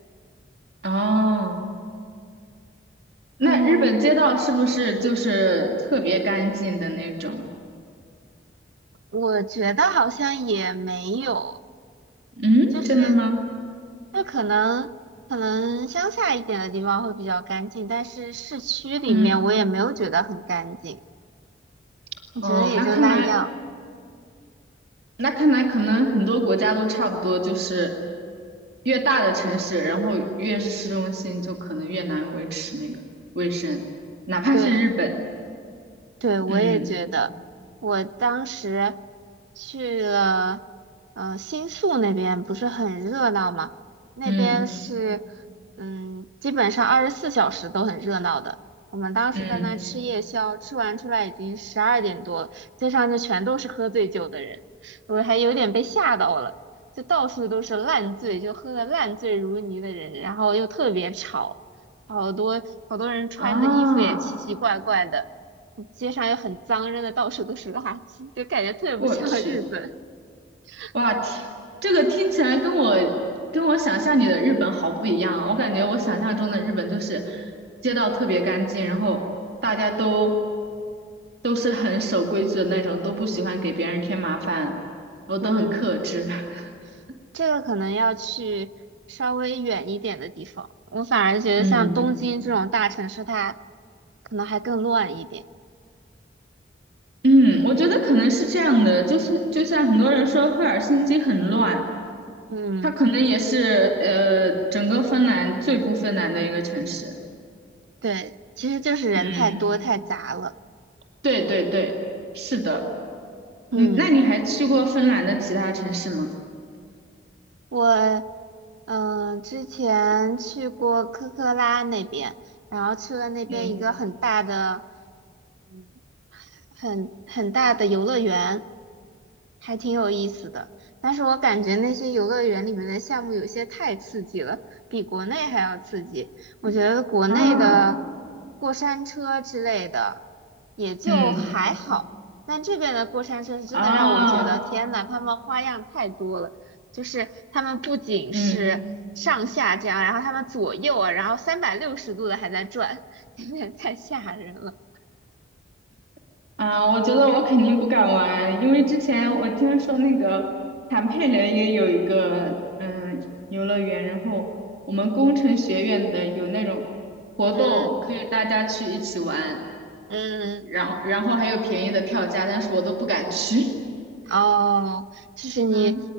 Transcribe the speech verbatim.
哦，那日本街道是不是就是特别干净的那种？我觉得好像也没有，就嗯，真的是吗？那可能可能乡下一点的地方会比较干净，但是市区里面我也没嗯，有觉得很干净，我觉得哦，也就那看来，那样。那看来可能很多国家都差不多，就是越大的城市，然后越是市中心，就可能越难维持那个卫生，哪怕是日对。本。对，我也觉嗯得，我当时去了，嗯、新宿那边不是很热闹嘛？那边嗯是，嗯，基本上二十四小时都很热闹的。我们当时在那吃嗯，夜宵，吃完出来已经十二点多了，街上就全都是喝醉酒的人，我还有点被吓到了，就到处都是烂醉，就喝得烂醉如泥的人，然后又特别吵，好多好多人穿的衣服也奇奇怪哦，怪的。街上又很脏，扔的到处都是垃圾，就感觉特别不像我去，日本。哇，听这个听起来跟我跟我想象里的日本好不一样啊。我感觉我想象中的日本就是街道特别干净，然后大家都都是很守规矩的那种，都不喜欢给别人添麻烦，然后都很克制。这个可能要去稍微远一点的地方。我反而觉得像东京这种大城市，它可能还更乱一点。嗯，我觉得可能是这样的，就是就像很多人说赫尔辛基很乱，它可嗯，能也是呃整个芬兰最不芬兰的一个城市。对，其实就是人太多嗯，太杂了。对对对，是的。嗯，那你嗯。还去过芬兰的其他城市吗？我嗯、呃之前去过科科拉那边，然后去了那边一个很嗯大的、嗯很很大的游乐园，还挺有意思的。但是我感觉那些游乐园里面的项目有些太刺激了，比国内还要刺激。我觉得国内的啊，过山车之类的也就还嗯好，但这边的过山车是真的让我觉得，天呐，啊，他们花样太多了。就是他们不仅是嗯，上下这样，然后他们左右啊，然后三百六十度的还在转，有点太吓人了。啊，我觉得我肯定不敢玩，因为之前我听说那个坦佩雷也有一个嗯游乐园，然后我们工程学院的有那种活动，可嗯以大家去一起玩，嗯，然后然后还有便宜的票价，但是我都不敢去。哦，就是你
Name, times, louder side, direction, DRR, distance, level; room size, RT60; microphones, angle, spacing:
voice 1, 0.8-1.6 3.4-7.4 12.4-13.4 19.1-19.3 22.4-23.3 25.2-27.9 28.9-33.0 33.4-33.8 34.3-35.1 36.5-36.9 44.2-44.6 49.3-49.7 63.4-64.2 69.0-69.6 70.9-71.5 71.8-73.1 73.5-77.5 77.8-79.2 79.6-80.4 81.4-84.7 85.3-86.7 91.6-92.1 97.2-101.8 102.8-107.1 109.1-109.6 111.2-111.9 112.3-112.8 113.8-116.3 123.5-123.8 137.3-137.8 141.1-141.4 143.7-144.5 148.3-148.6 156.6-160.5 160.9-163.2 163.5-164.5 164.9-166.8 167.4-169.6 170.6-173.7 175.7-176.0, right 2 dB, 65° right, 3 dB, 2.3 m, -22 dB
voice 2, 3.4-3.9 9.1-11.6 12.7-13.1 14.1-14.9 15.3-21.0 22.4-23.5 34.5-34.8 36.2-37.3 37.8-39.0 39.6-40.6 41.2-43.7 44.2-45.2 45.8-48.6 48.9-56.5 57.0-61.6 62.1-65.3 65.8-69.9 70.7-70.9 85.4-85.9 87.3-88.7 89.1-93.5 94.3-95.4 102.5-102.9 108.0-108.3 108.6-110.5 113.7-114.1 117.7-118.3 118.9-122.3 122.7-124.8 125.7-125.8 126.3-126.4 126.8-128.6 129.6-130.7 131.0-134.6 134.9-136.3 136.6-138.0 138.6-140.2 140.8-142.0 142.5-146.5 146.9-148.8 149.2-153.0 153.4-154.7 167.5-167.9 170.1-170.7 174.3-175.1 175.4-176.0, right 5 dB, 80° right, 17 dB, 0.6 m, -24 dB
26.0 x 19.5 x 9.9 m, 2.2 s
head